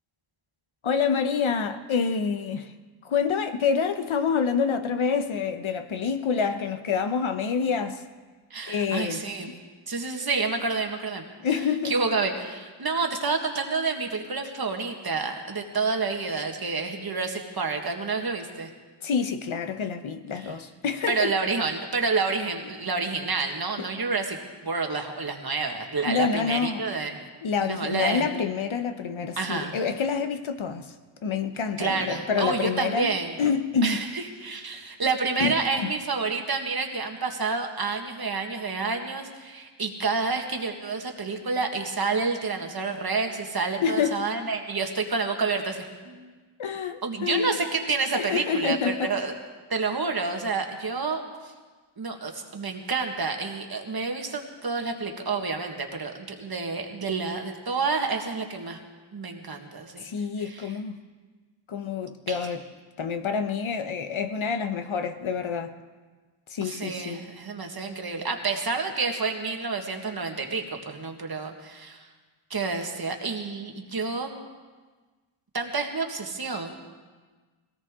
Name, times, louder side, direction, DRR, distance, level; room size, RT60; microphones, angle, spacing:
voice 1, 0.8-2.7 3.0-8.0 8.6-9.2 11.4-11.9 19.0-21.3 23.8-23.9 26.0-26.8 27.4-30.9 31.2-34.0 35.4-35.6 35.8-35.9 43.8-44.2 46.6-47.6 48.1-49.1 60.0-61.0 61.7-62.6 63.0-65.7 66.5-67.2, left 6 dB, 70° left, 8 dB, 1.0 m, -27 dB
voice 2, 8.5-9.5 9.9-11.2 11.8-18.7 20.3-20.5 21.1-24.4 24.6-27.2 27.6-28.3 29.4-29.7 31.8-33.4 33.8-46.3 47.0-49.3 49.7-51.2 52.0-58.8 59.1-60.1 60.4-60.7 62.3-62.5 66.6-72.1 72.5-74.4 75.5-76.8, right 4 dB, 45° right, 3 dB, 1.7 m, -29 dB
21.5 x 17.5 x 3.7 m, 1.4 s
wide cardioid pair, 130°, 49 cm